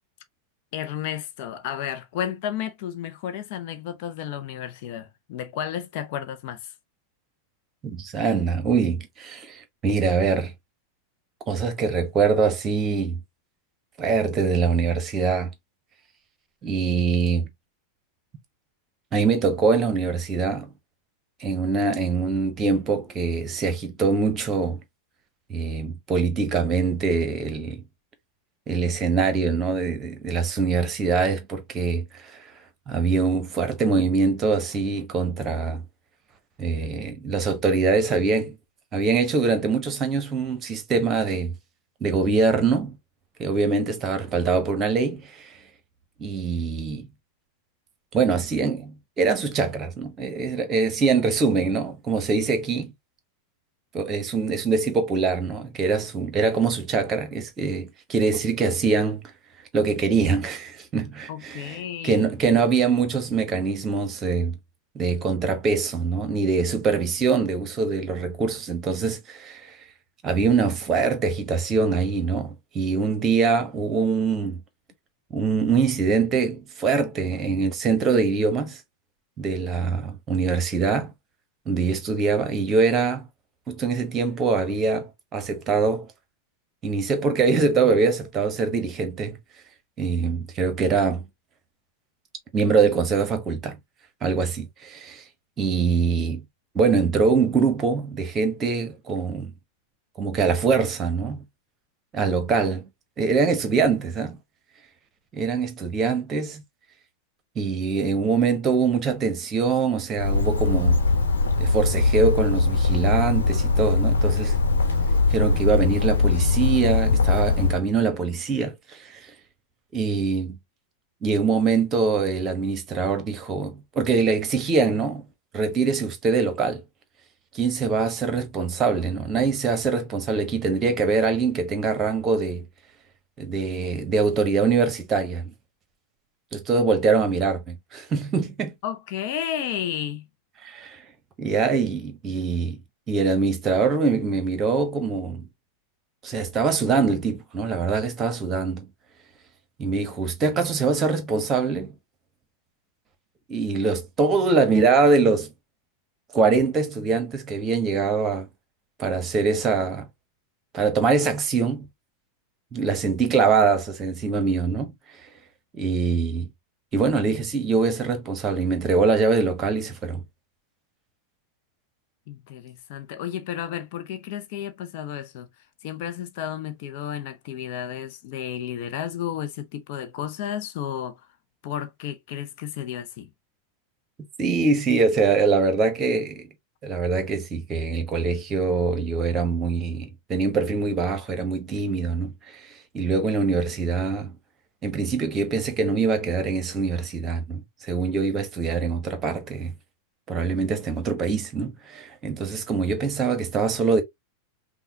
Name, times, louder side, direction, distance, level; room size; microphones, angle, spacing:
voice 1, 0.7-6.7 61.3-62.3 138.8-140.2 172.3-175.5 175.8-181.2 181.6-183.3, left 10 dB, 50° left, 0.7 m, -32 dB
voice 2, 7.8-10.5 11.5-13.2 14.0-15.5 16.6-17.5 19.1-20.7 21.4-24.8 25.5-27.8 28.7-32.5 32.9-35.8 36.6-38.6 38.9-41.5 42.0-43.0 43.4-45.6 46.2-47.1 48.1-52.9 53.9-59.2 59.7-64.6 64.9-69.8 70.2-74.6 75.3-78.8 79.4-81.1 81.6-83.3 83.7-86.1 86.8-89.4 90.0-91.3 92.5-93.8 94.2-95.2 95.6-96.4 96.7-99.5 100.2-101.4 102.1-102.9 103.2-104.4 105.3-106.6 107.5-111.0 111.6-114.6 115.3-119.3 119.9-120.6 121.2-125.3 125.5-126.8 127.5-132.7 133.4-135.5 136.5-138.7 140.6-141.0 141.4-142.8 143.1-145.5 146.2-148.9 149.8-151.9 153.5-155.5 156.3-158.5 159.0-160.1 160.7-161.9 162.7-165.3 165.7-166.5 166.9-170.2 184.4-186.5 186.8-194.4 194.8-199.7 200.3-204.0, right 4 dB, 25° right, 1.1 m, -23 dB
Bird, 110.2-117.8, left 3 dB, 70° left, 1.1 m, -21 dB
5.5 x 2.4 x 2.8 m
figure-of-eight pair, 90°, 0 cm